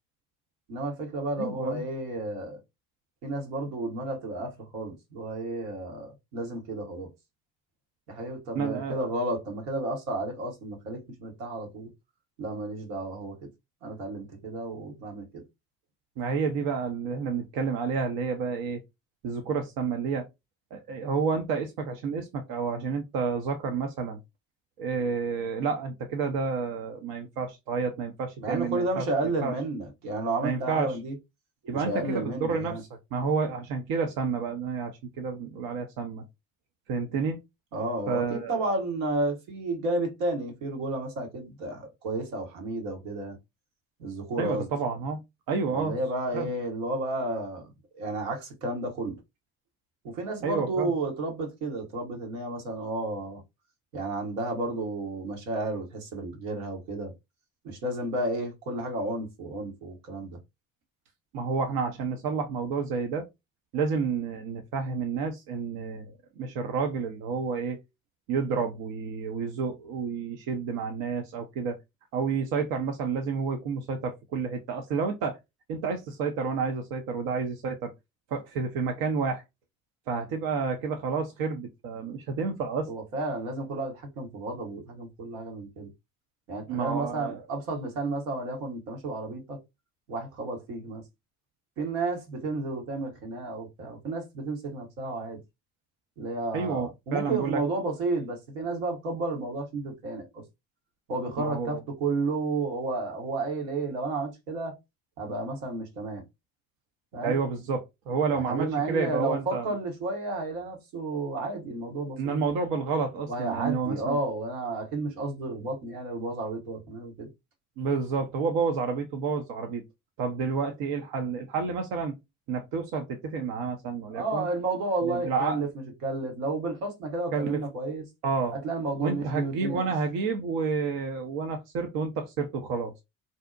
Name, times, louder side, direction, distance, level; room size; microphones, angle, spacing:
voice 1, 0.7-2.6 3.2-7.1 8.1-11.9 12.4-13.4 13.8-15.4 28.4-31.1 31.8-32.8 37.7-43.4 44.0-44.7 45.7-47.7 47.9-49.2 50.0-53.4 53.9-57.1 57.6-60.4 82.9-85.9 86.5-89.6 90.1-91.0 91.8-95.4 96.2-100.4 101.1-104.8 105.2-106.2 107.1-107.4 108.3-112.4 113.3-117.3 124.1-128.0 128.5-129.9, right 2 dB, 75° right, 1.0 m, -32 dB
voice 2, 1.4-1.8 8.5-9.0 16.2-18.8 19.2-20.3 20.7-24.2 24.8-29.0 29.4-29.5 30.4-31.0 31.6-32.8 33.1-36.2 36.9-37.4 38.1-38.5 44.4-45.2 45.5-46.0 46.3-46.5 50.4-50.9 61.3-63.2 63.7-67.8 68.3-71.8 72.1-75.4 75.7-77.9 78.3-79.4 80.1-82.9 86.7-87.4 96.5-97.6 101.4-101.8 107.2-109.7 112.2-114.2 117.8-119.8 120.2-122.1 122.5-124.5 125.0-125.7 127.3-127.6 128.2-128.6 129.0-132.9, right 5 dB, 55° right, 0.6 m, -30 dB
2.6 x 2.0 x 2.3 m
hypercardioid pair, 60°, 41 cm